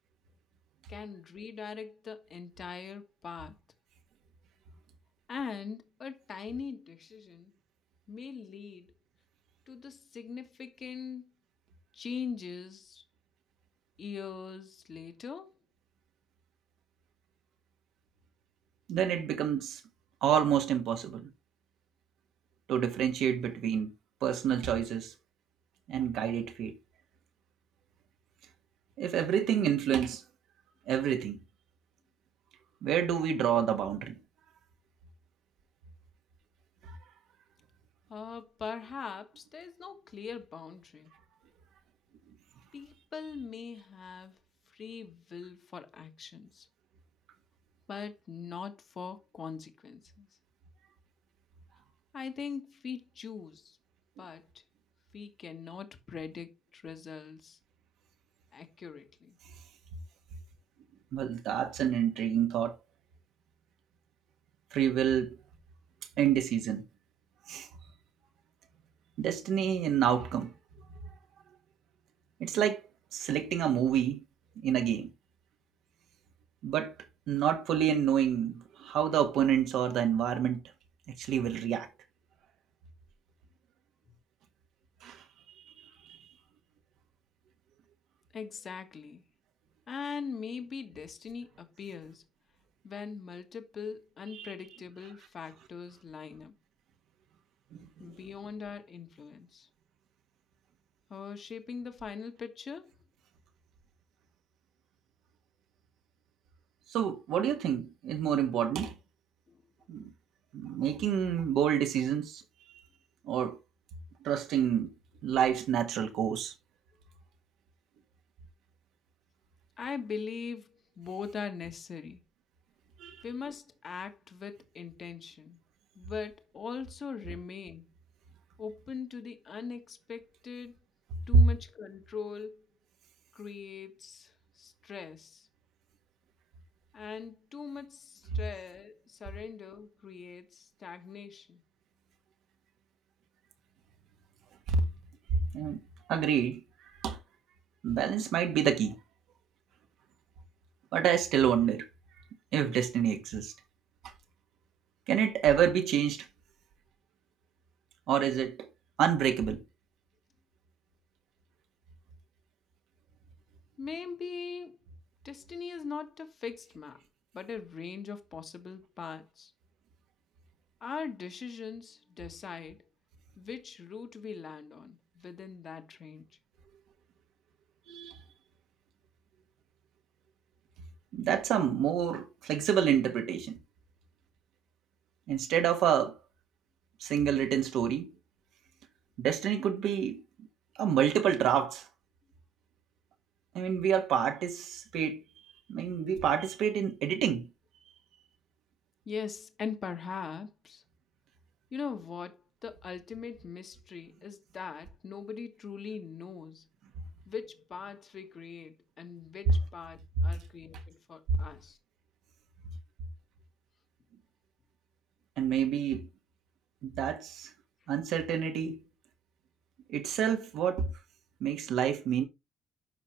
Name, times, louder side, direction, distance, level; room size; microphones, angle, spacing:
voice 1, 0.9-3.6 5.3-7.5 8.1-8.9 9.7-11.2 11.9-13.0 14.0-15.6 38.1-41.1 42.7-44.3 44.7-46.7 47.9-50.3 52.1-53.8 54.2-54.6 55.1-57.6 58.5-59.4 88.3-89.2 89.9-92.2 92.8-96.5 98.0-99.7 101.1-102.9 119.8-122.2 123.2-125.6 125.9-127.9 128.6-130.7 131.3-132.7 133.3-135.5 136.9-141.6 163.8-164.8 165.2-167.0 167.3-169.5 170.8-172.8 173.4-176.4 199.1-200.8 201.7-206.7 207.3-211.8, left 6 dB, 50° left, 1.5 m, -42 dB
voice 2, 18.9-19.8 20.2-21.3 22.7-23.9 24.2-25.1 25.9-26.7 29.0-30.2 30.9-31.4 32.8-34.2 61.1-62.8 64.7-65.3 66.2-66.8 67.5-67.7 69.2-70.5 72.4-72.8 73.1-74.2 74.6-75.1 76.6-76.9 77.3-80.6 81.1-81.9 85.0-85.2 85.8-86.2 94.4-94.5 97.8-98.1 106.9-108.9 109.9-110.1 110.5-112.4 113.2-113.6 114.2-114.9 115.2-116.5 123.0-123.2 144.7-144.8 145.5-145.8 146.1-146.6 147.0-147.2 147.8-149.0 150.9-151.8 152.5-153.5 155.1-156.3 158.1-158.7 159.0-159.6 177.9-178.2 181.1-183.6 185.3-186.1 187.0-188.1 189.2-190.2 190.8-191.9 193.5-195.2 195.7-197.5 215.4-216.1 216.8-217.5 217.9-218.8 219.9-220.9 221.4-222.2, right 9 dB, 85° right, 1.6 m, -28 dB
11.5 x 5.1 x 3.2 m
cardioid pair, 90°, 0 cm